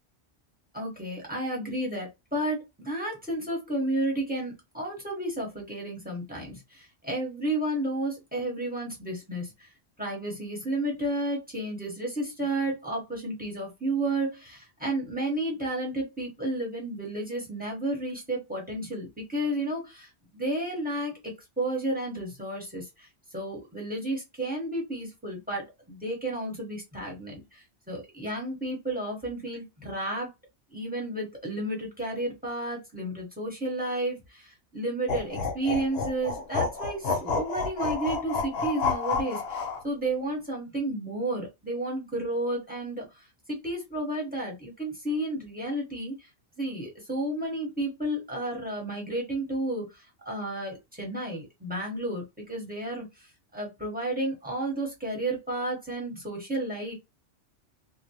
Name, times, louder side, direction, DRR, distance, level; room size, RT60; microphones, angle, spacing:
voice 1, 0.7-9.7 10.0-23.1 23.3-30.3 30.7-46.3 46.6-53.3 53.5-56.9, right 1 dB, 10° right, -2 dB, 0.9 m, -32 dB
sound 1, 35.1-39.8, left 5 dB, 65° left, 0.8 m, -30 dB
2.2 x 2.1 x 2.7 m, 0.21 s
omnidirectional pair, 1.2 m